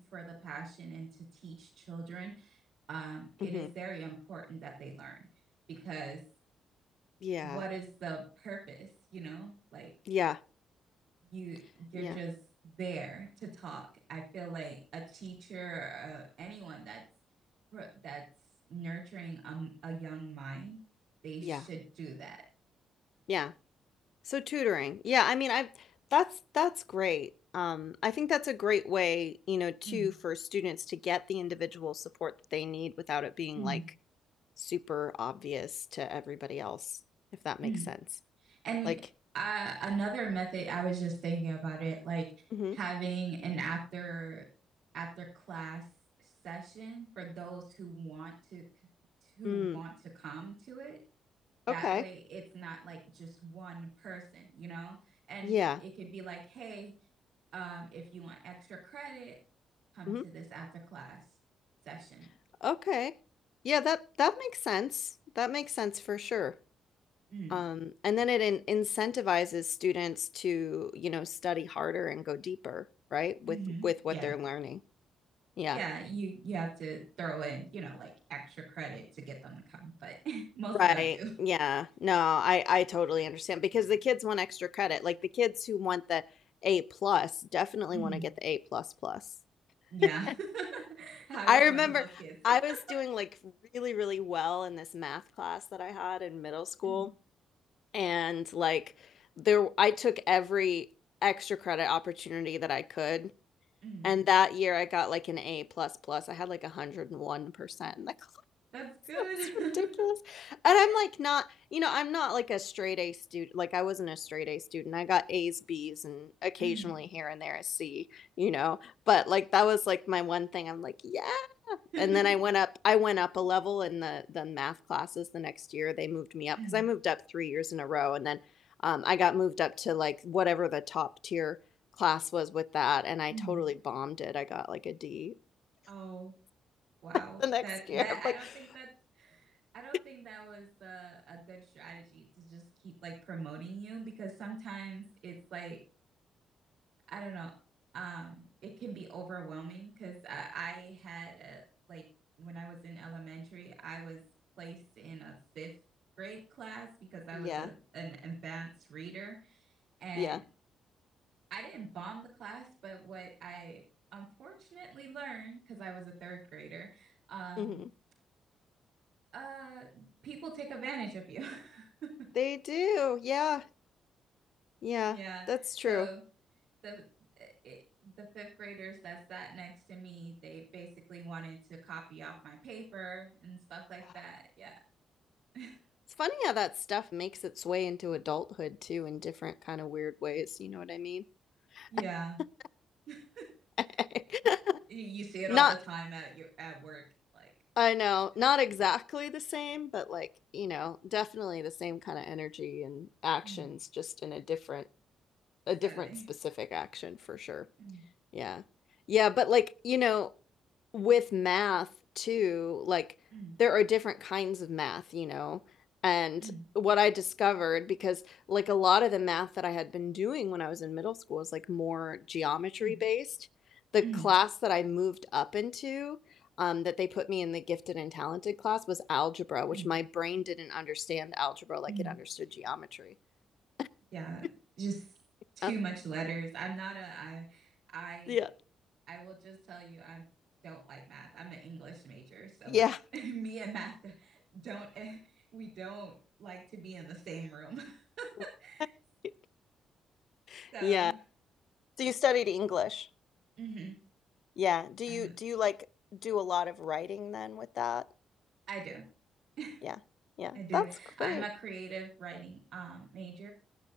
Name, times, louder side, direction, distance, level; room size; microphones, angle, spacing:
voice 1, 0.0-2.6 2.9-5.2 5.7-6.2 7.4-9.9 11.3-12.3 12.6-17.0 17.7-18.2 18.7-20.8 21.2-22.4 29.8-30.1 33.5-33.9 37.6-37.9 38.4-39.0 39.3-42.3 42.7-44.5 44.9-45.9 46.2-48.6 49.2-51.0 51.7-55.0 55.3-55.5 55.8-56.9 57.5-59.4 59.9-61.2 61.9-62.3 67.3-67.6 73.5-73.9 74.1-74.3 75.7-81.3 81.6-81.8 87.9-88.3 89.9-92.8 96.8-97.1 103.8-104.1 108.7-109.9 110.9-111.0 116.6-116.9 121.9-122.2 126.5-126.8 133.3-133.6 135.9-136.3 137.0-138.9 139.2-145.8 147.1-147.5 147.9-151.6 151.9-152.0 152.4-154.2 154.6-155.7 156.2-159.7 160.0-160.4 161.5-163.8 164.1-167.8 169.3-172.3 175.1-175.5 175.9-176.2 176.8-177.0 177.4-177.8 178.0-184.7 185.5-185.8 191.9-192.4 193.1-193.5 194.9-197.0 197.3-197.5 203.4-203.6 205.8-206.3 207.8-208.0 213.3-213.6 216.4-216.6 222.8-222.9 224.0-224.3 229.7-229.9 231.9-232.1 234.1-234.5 234.8-235.1 235.6-238.4 239.1-240.2 240.6-242.8 243.1-245.2 245.5-246.1 246.4-248.9 250.7-251.1 253.6-254.0 255.1-255.3 258.7-259.0 259.6-259.8 260.5-263.5, right 5 dB, 70° right, 4.1 m, -42 dB
voice 2, 3.4-3.7 7.2-7.6 10.1-10.4 12.0-12.2 21.4-21.7 23.3-23.5 24.3-33.8 34.6-36.9 37.4-37.7 38.8-39.0 42.5-42.8 49.4-49.8 51.7-52.0 55.4-55.8 60.1-60.2 62.6-63.1 63.6-65.1 65.4-66.5 67.5-72.8 73.1-73.6 73.8-74.8 75.6-75.8 80.7-86.2 86.6-89.2 90.0-90.3 91.5-92.1 92.4-97.1 97.9-98.9 99.4-100.9 101.2-103.3 104.0-108.1 109.2-109.3 109.6-128.4 128.8-131.6 132.0-135.3 137.1-138.3 157.3-157.7 160.2-160.4 167.6-167.9 172.4-173.7 174.8-175.2 175.5-176.1 186.2-191.2 191.7-191.9 193.8-194.8 195.5-195.7 197.8-200.3 200.5-204.8 205.7-207.7 208.3-208.6 209.1-210.3 210.9-211.9 212.2-213.1 213.6-215.6 216.0-223.3 223.9-226.2 226.6-233.1 233.8-233.9 235.6-235.7 238.3-238.5 242.7-243.0 249.2-249.3 250.5-251.1 252.0-253.1 254.6-255.8 256.2-258.0 259.8-260.0 260.4-260.9 261.2-261.4, left 9 dB, 65° left, 0.5 m, -31 dB
19.0 x 11.5 x 2.7 m
cardioid pair, 85°, 0 cm